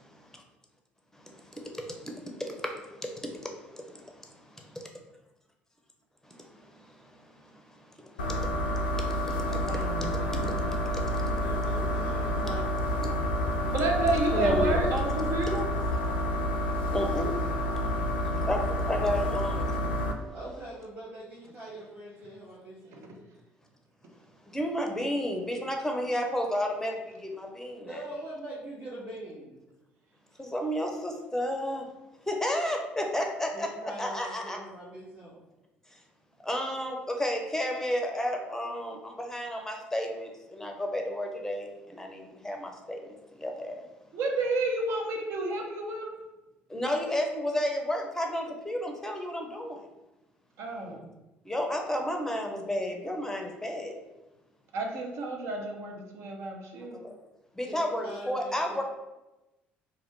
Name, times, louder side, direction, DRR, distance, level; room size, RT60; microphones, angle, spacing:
voice 1, 0.0-0.4 1.1-3.4 6.2-11.2 13.4-13.7 14.3-14.8 16.9-17.7 18.4-19.8 24.4-28.0 30.4-31.9 32.3-34.6 35.9-36.0 36.4-43.8 46.7-49.8 51.4-54.0 57.0-57.2 57.5-58.8, left 1 dB, 10° left, 2 dB, 0.6 m, -32 dB
sound 1, 8.2-20.1, equal, 85° left, 0.3 m, -29 dB
voice 2, 9.5-10.7 13.6-15.6 22.9-23.1 44.1-46.2 50.6-51.1 54.7-57.0, right 2 dB, 60° right, 1 dB, 0.6 m, -31 dB
voice 3, 11.4-12.9 16.6-16.8 20.3-23.0 27.8-29.6 33.5-35.4 57.7-58.8, right 1 dB, 30° right, -7 dB, 0.8 m, -43 dB
2.4 x 2.2 x 3.6 m, 1.0 s
hypercardioid pair, 55°, 5 cm